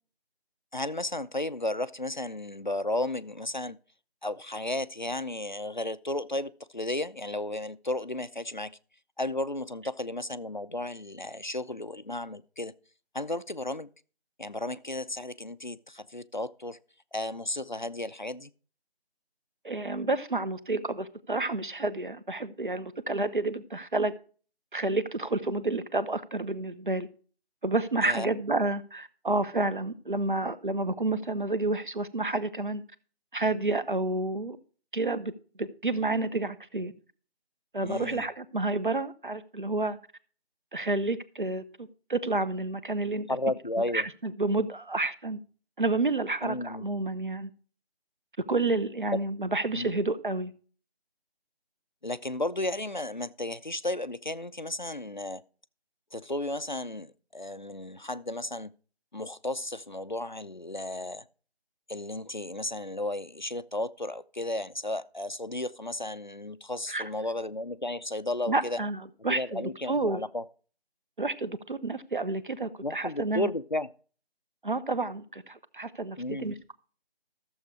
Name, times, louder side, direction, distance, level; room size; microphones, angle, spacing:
voice 1, 0.7-3.8 4.2-8.7 9.2-12.7 13.1-13.9 14.4-16.8 17.1-18.5 28.0-28.3 37.8-38.3 43.3-44.1 46.4-46.9 49.7-49.9 52.0-55.4 56.1-58.7 59.1-61.2 61.9-68.8 69.3-70.4 72.8-73.9 76.2-76.5, left 1 dB, 45° left, 0.5 m, -33 dB
voice 2, 19.6-24.1 24.7-27.1 27.6-32.8 33.3-34.6 34.9-35.3 35.6-36.9 37.7-40.0 40.7-43.3 43.9-45.4 45.8-47.5 48.5-50.5 66.9-67.0 68.5-70.2 71.2-73.5 74.6-76.7, right 2 dB, 50° right, 1.1 m, -30 dB
14.5 x 7.2 x 4.7 m
figure-of-eight pair, 175°, 32 cm